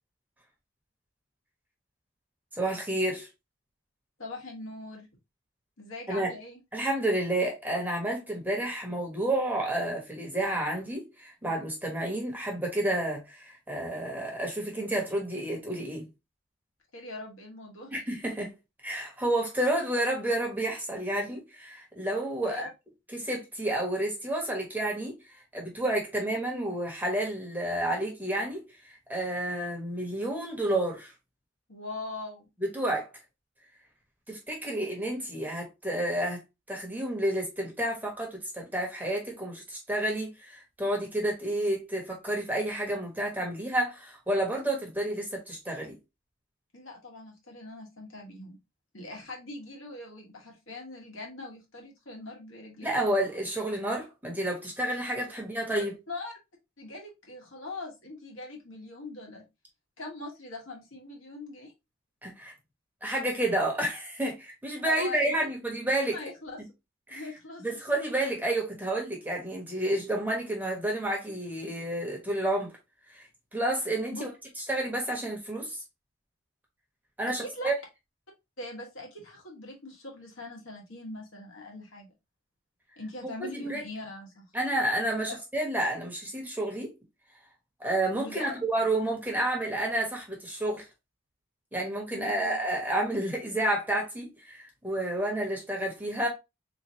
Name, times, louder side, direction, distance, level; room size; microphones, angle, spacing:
voice 1, 2.5-3.3 6.1-6.3 6.7-16.1 17.9-18.5 18.8-22.7 23.1-25.2 25.5-31.1 32.6-33.1 34.3-36.4 36.7-45.9 52.8-55.9 62.2-62.5 63.0-66.2 67.1-67.2 67.6-72.7 73.1-74.3 74.7-75.8 77.2-77.7 83.4-83.8 84.5-86.9 87.8-90.9 91.7-96.3, right 1 dB, 10° right, 1.0 m, -30 dB
voice 2, 4.2-5.1 5.8-6.6 16.9-17.9 22.4-22.7 31.7-32.4 46.7-48.6 48.9-52.9 56.1-56.3 56.8-59.4 60.0-61.7 64.8-65.4 66.1-66.6 67.1-67.7 74.1-74.2 77.4-77.7 78.6-82.1 83.0-84.4 85.3-85.4 88.2-88.5 92.1-92.6, left 2 dB, 70° left, 1.4 m, -41 dB
3.8 x 3.0 x 2.7 m
head